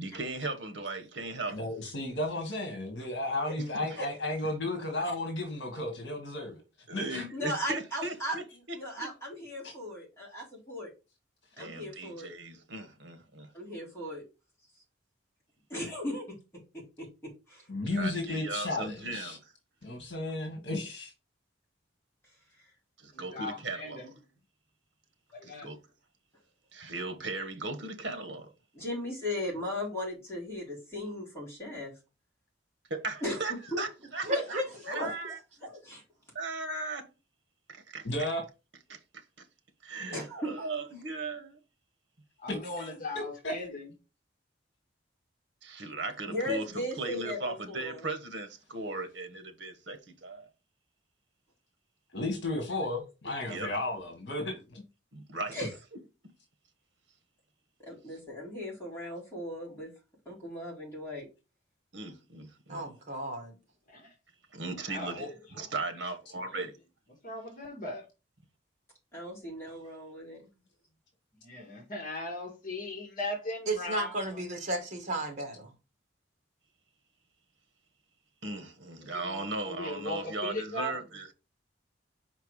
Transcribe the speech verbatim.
You can't help him, Dwight. You can't help him. Uh, see, that's what I'm saying. I, I don't even. I, I, I ain't gonna do it because I don't want to give them no culture. They don't deserve it. No, I, I, I, no, I, I'm here for it. I, I support it. I'm Damn here D Js. For it. Mm, mm, mm. I'm here for it. Music and challenge. You know what I'm saying? Just go through the catalog. Just go. Phil Perry, go through the catalog. Jimmy said Marv wanted to hear the theme from Shaft. Yeah. Oh God. I'm going to outstanding. Shoot, I could have pulled some playlists off of Dead President's score and it'd have been sexy time. At least three or four. I ain't gonna yep. say all of them, but right. Listen, I'm here for round four with Uncle Marvin Dwight. Mm, mm, oh God. Mm, see, look, starting off already. What's wrong with that about? I don't see no wrong with it. Yeah, I don't see nothing. It's wrong. Not going to be the sexy time battle. Mm, I don't know. I don't know if y'all deserve this.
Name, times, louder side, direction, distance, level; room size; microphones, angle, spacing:
voice 1, 0.0-1.7 3.8-3.9 6.9-9.1 11.6-13.5 17.9-19.4 23.0-24.1 25.4-25.8 26.7-28.5 32.9-35.4 36.3-37.1 37.7-38.1 38.9-39.4 39.8-41.6 45.6-50.5 53.5-53.7 55.1-55.6 61.9-62.8 64.5-66.7 78.4-81.3, right 3 dB, 65° right, 1.3 m, -37 dB
voice 2, 1.5-6.6 6.9-7.3 9.6-9.7 17.7-19.4 19.8-21.1 38.0-38.4 42.5-42.9 43.4-43.5 52.1-54.8, left 2 dB, 65° left, 1.6 m, -34 dB
voice 3, 7.3-8.4 8.8-10.9 11.6-12.3 13.5-14.2 15.7-16.3 17.0-17.1 17.5-17.7 28.7-31.9 33.2-33.4 33.7-33.8 34.3-34.4 34.8-35.2 35.6-36.0 40.1-40.7 46.2-48.1 52.7-53.0 55.5-55.7 57.9-59.9 60.3-61.3 69.1-70.4, left 1 dB, 15° left, 4.2 m, -37 dB
voice 4, 23.1-24.1 25.3-25.7 42.4-43.9 63.9-64.1 64.9-65.7 66.5-66.7 67.2-68.1 71.4-74.5 79.1-80.9, left 2 dB, 45° left, 1.7 m, -39 dB
voice 5, 34.3-34.6 62.7-63.5 73.7-75.7, right 1 dB, 40° right, 2.2 m, -33 dB
5.6 x 4.5 x 4.8 m
head